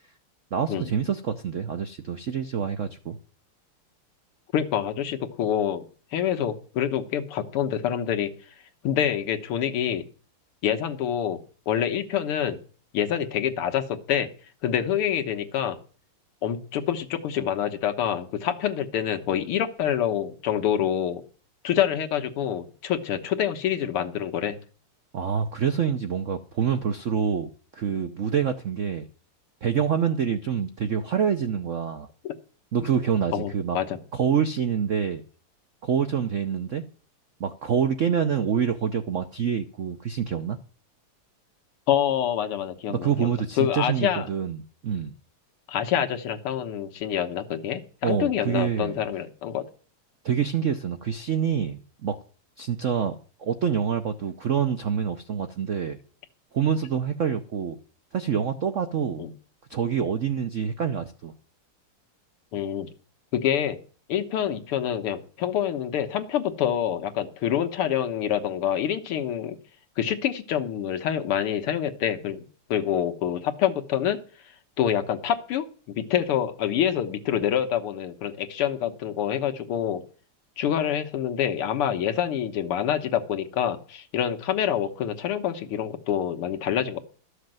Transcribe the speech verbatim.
나왔어도 응. 재밌었을 것 같은데 아저씨도 시리즈화 해가지고. 그러니까 아저씨도 그거 해외에서 그래도 꽤 봤던데 사람들이. 근데 이게 존윅이 예산도 원래 일 편은 예산이 되게 낮았었대. 근데 흥행이 되니까 엄 조금씩 조금씩 많아지다가 그 사 편 될 때는 거의 일억 달러 정도로 투자를 해가지고 초, 진짜 초대형 시리즈를 만드는 거래. 아, 그래서인지 뭔가 보면 볼수록 그 무대 같은 게 배경 화면들이 좀 되게 화려해지는 거야. 너 그거 기억나지? 그 어, 막 맞아. 거울 씬인데 거울처럼 돼 있는데 막 거울을 깨면은 오히려 거기하고 막 뒤에 있고 그 씬 기억나? 어, 맞아, 맞아. 나 기억나, 그거 보면서 기억나. 그 진짜 아시아, 신기했거든. 음. 아시아 아저씨랑 싸우는 씬이었나, 그게? 어, 쌍둥이였나? 어떤 그게 사람이랑 싸운 거 같아. 되게 신기했어. 나 그 씬이 막 진짜 어떤 영화를 봐도 그런 장면이 없었던 것 같은데 보면서도 헷갈렸고 사실 영화 또 봐도 음, 그 적이 어디 있는지 헷갈려 아직도. 음, 그게 일 편, 이 편은 그냥 평범했는데 삼 편부터 약간 드론 촬영이라던가 일 인칭 그 슈팅 시점을 사용, 많이 사용했대. 그리- 그리고 그 사 편부터는 또 약간 탑뷰? 밑에서, 아, 위에서 밑으로 내려다보는 그런 액션 같은 거 해가지고 추가를 했었는데 아마 예산이 이제 많아지다 보니까 이런 카메라 워크나 촬영 방식 이런 것도 많이 달라진 것 같아.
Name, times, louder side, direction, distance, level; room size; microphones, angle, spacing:
voice 1, 0.5-3.2 25.1-29.1 29.6-32.1 32.7-33.8 34.1-35.2 35.8-36.8 37.4-40.6 42.9-45.1 48.0-49.0 50.2-52.2 52.6-56.0 56.5-57.8 58.1-59.2 59.7-61.3, right 7 dB, 70° right, 0.7 m, -26 dB
voice 2, 4.5-5.8 6.1-8.3 8.8-10.0 10.6-11.4 11.7-12.6 12.9-14.3 14.6-15.8 16.4-21.2 21.6-24.6 32.2-32.4 33.3-34.0 41.9-44.3 45.7-49.7 59.2-59.3 62.5-62.9 63.3-63.8 64.1-69.6 70.0-72.4 72.7-74.2 74.8-80.0 80.6-87.0, left 9 dB, 80° left, 2.1 m, -26 dB
13.0 x 6.5 x 7.8 m
omnidirectional pair, 2.4 m